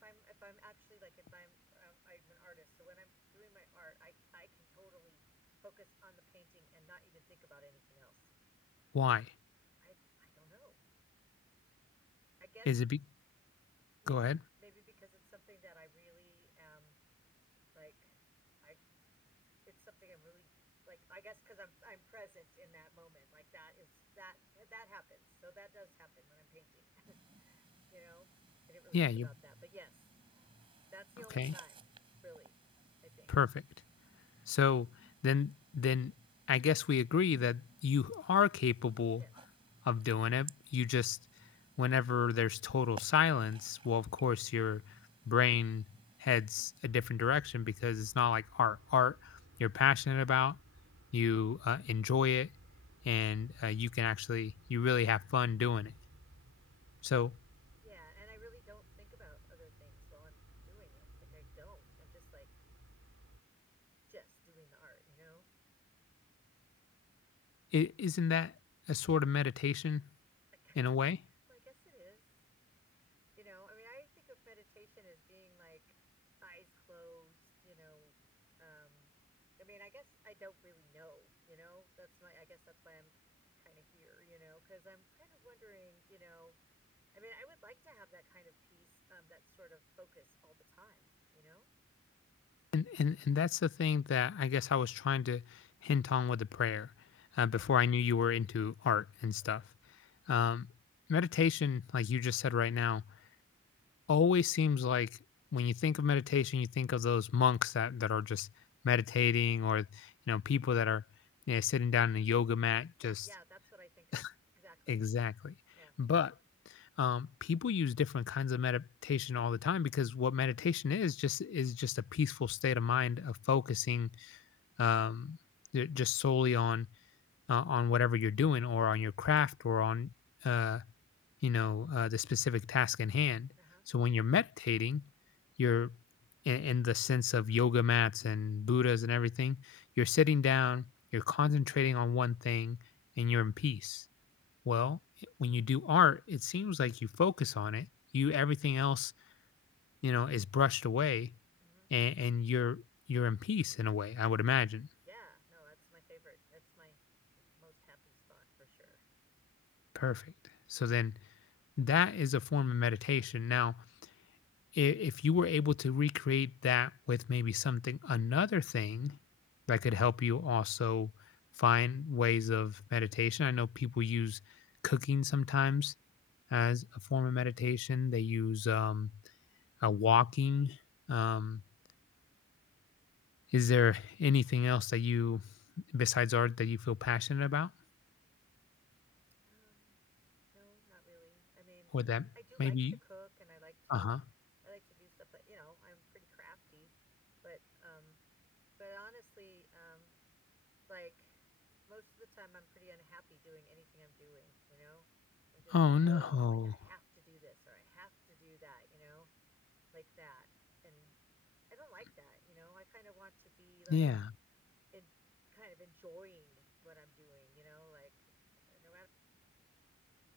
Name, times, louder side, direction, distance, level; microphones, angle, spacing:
voice 1, 0.0-5.2 5.6-8.2 9.8-10.8 12.4-12.7 14.0-14.3 14.6-16.9 17.7-18.1 18.6-18.8 19.7-20.5 20.9-27.6 27.9-28.3 28.7-30.0 30.9-31.8 32.2-32.5 33.0-33.3 39.2-39.3 57.8-62.5 64.1-65.4 70.6-70.8 71.5-72.2 73.4-76.0 76.4-78.1 78.6-79.1 79.6-83.1 83.6-86.6 87.1-91.7 97.5-97.7 99.6-99.7 113.0-114.2 114.5-115.0 115.7-116.0 133.6-133.9 151.6-151.9 155.1-157.0 157.4-159.0 189.4-189.9 190.5-191.9 192.3-194.2 194.6-196.9 197.4-198.2 198.8-200.2 200.9-201.4 201.9-205.1 205.5-209.3 209.9-210.5 210.8-211.2 211.7-214.1 214.9-215.1 215.5-218.1 218.7-219.1, right 1 dB, 10° right, 5.1 m, -59 dB
voice 2, 8.9-9.3 12.7-13.0 14.1-14.4 28.9-29.3 31.4-31.5 33.3-33.5 34.5-34.9 35.2-36.1 36.5-39.2 39.8-41.2 41.8-44.8 45.3-45.8 46.2-50.6 51.1-52.5 53.0-55.9 57.0-57.4 67.7-68.5 68.9-70.1 70.8-71.2 92.7-96.9 97.3-99.6 100.3-100.7 101.1-103.0 104.1-105.2 105.5-108.5 108.8-111.0 111.5-113.3 114.1-114.2 114.9-115.5 116.0-116.3 116.7-124.4 124.8-125.4 125.7-126.9 127.5-130.1 130.4-130.8 131.4-133.5 133.9-135.0 135.6-136.0 136.5-142.8 143.2-144.0 144.7-145.0 145.4-147.9 148.1-149.1 150.0-151.3 151.9-152.8 153.1-154.9 159.9-160.3 160.7-161.2 161.8-163.8 164.7-169.2 169.7-171.1 171.6-174.4 174.8-175.9 176.5-179.1 179.8-180.8 181.1-181.6 183.5-185.4 185.9-187.7 191.9-192.3 192.6-192.9 193.9-194.2 205.7-206.7 213.9-214.3, left 7 dB, 65° left, 0.3 m, -31 dB
sound 1, 27.0-46.8, right 4 dB, 25° right, 5.6 m, -59 dB
sound 2, 46.8-63.4, right 1 dB, 85° right, 4.8 m, -60 dB
head